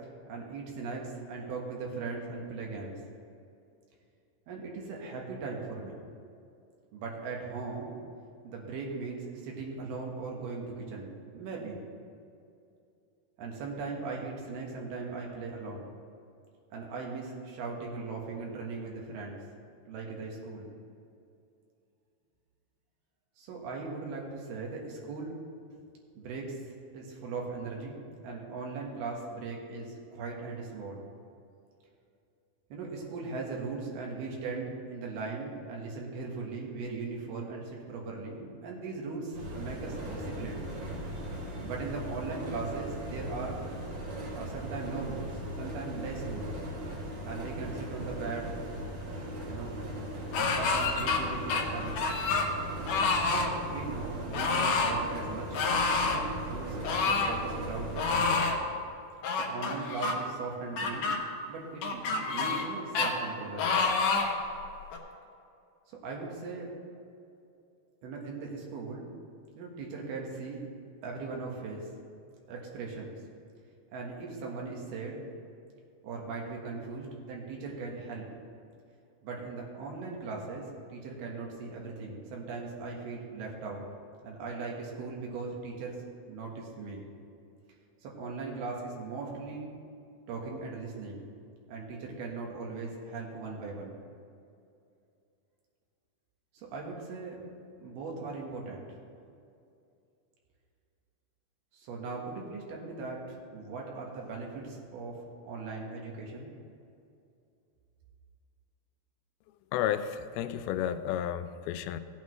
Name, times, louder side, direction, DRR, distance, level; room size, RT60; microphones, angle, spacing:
voice 1, 0.3-3.0 4.5-6.0 6.9-7.9 8.4-11.8 13.4-15.9 16.7-19.4 19.9-20.7 23.4-25.3 26.2-28.0 28.2-31.1 32.7-43.6 44.3-46.5 47.3-48.5 49.5-49.8 50.4-52.0 53.2-58.6 59.3-61.1 61.5-63.9 66.0-66.7 68.0-69.1 69.6-70.6 71.0-71.9 72.5-73.1 73.9-75.2 76.0-78.3 79.2-80.7 80.9-83.9 84.2-86.0 86.3-87.1 88.0-89.7 90.3-91.2 91.7-94.0 96.5-97.4 97.8-98.9 101.7-105.2 105.5-106.5, right 4 dB, 80° right, -1 dB, 3.4 m, -39 dB
sound 1, 39.3-58.5, right 1 dB, 65° right, 3.9 m, -38 dB
sound 2, 50.3-51.2 51.5-52.5 52.9-53.5 54.3-54.9 55.5-56.2 56.8-57.4 58.0-58.6 59.2-60.1 60.8-61.2 61.8-62.7 62.9-63.1 63.6-64.4 64.9-65.0, left 4 dB, 70° left, 2.4 m, -28 dB
voice 2, 109.7-112.0, left 10 dB, 85° left, 11 dB, 2.5 m, -32 dB
17.0 x 8.5 x 3.2 m, 2.5 s
omnidirectional pair, 4.4 m